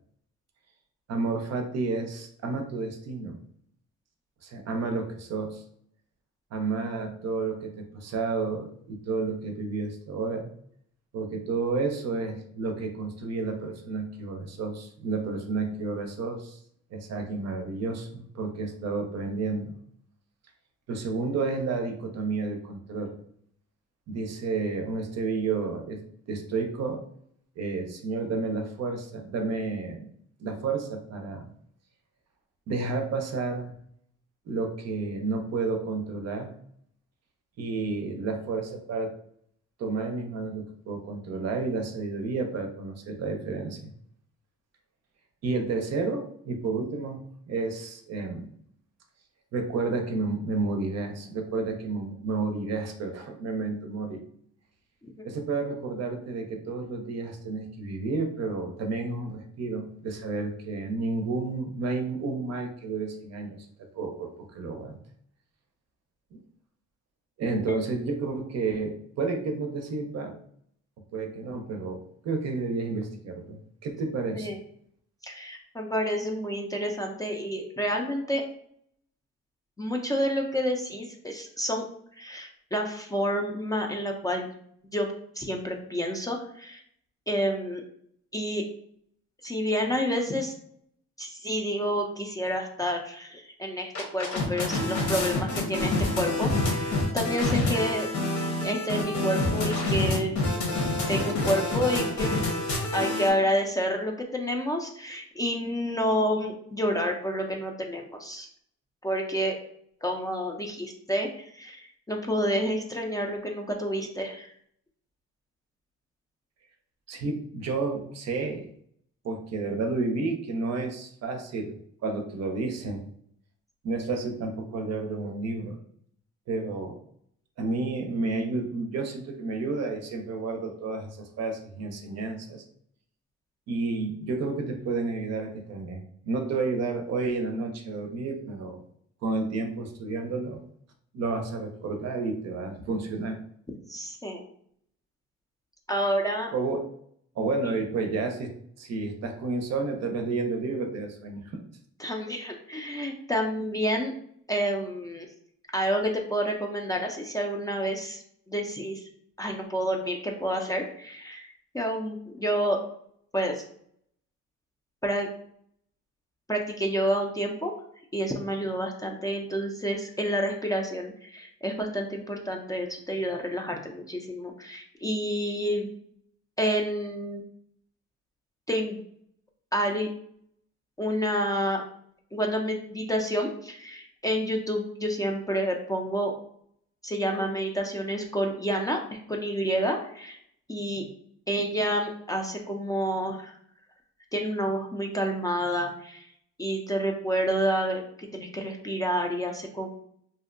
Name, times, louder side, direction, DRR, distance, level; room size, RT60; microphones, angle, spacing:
voice 1, 1.1-3.4 4.4-5.6 6.5-10.5 11.1-16.6 16.9-19.7 20.9-23.1 24.1-27.0 27.6-30.1 30.4-31.5 32.7-33.7 34.5-36.5 37.6-39.1 39.8-43.9 45.4-48.5 49.5-54.2 55.2-63.7 63.9-65.0 66.3-66.4 67.4-70.4 71.1-74.5 117.1-118.7 119.2-121.8 122.0-123.0 123.8-125.8 126.5-127.0 127.6-132.6 133.7-138.8 139.2-140.6 141.1-143.4 146.5-146.9 147.4-151.4, right 3 dB, 60° right, 5 dB, 0.5 m, -31 dB
voice 2, 75.2-78.4 79.8-81.8 82.2-84.5 84.9-85.1 85.4-86.8 87.3-87.8 88.3-88.6 89.4-90.5 91.2-98.1 98.6-100.4 101.1-108.5 109.0-109.5 110.0-114.5 143.9-144.4 145.9-146.5 152.0-154.1 154.5-155.3 155.7-159.1 159.4-162.8 163.3-163.6 165.0-165.3 166.5-167.7 168.1-175.9 176.6-177.4 178.7-179.0 179.7-180.1 181.0-181.8 182.3-186.3 187.0-190.4 190.7-191.1 191.5-193.6 194.3-196.3 196.6-199.9, equal, 10° left, 1 dB, 0.4 m, -29 dB
sound 1, 93.9-103.3, left 2 dB, 70° left, 0.9 m, -27 dB
2.6 x 2.1 x 2.4 m, 0.65 s
cardioid pair, 90°, 30 cm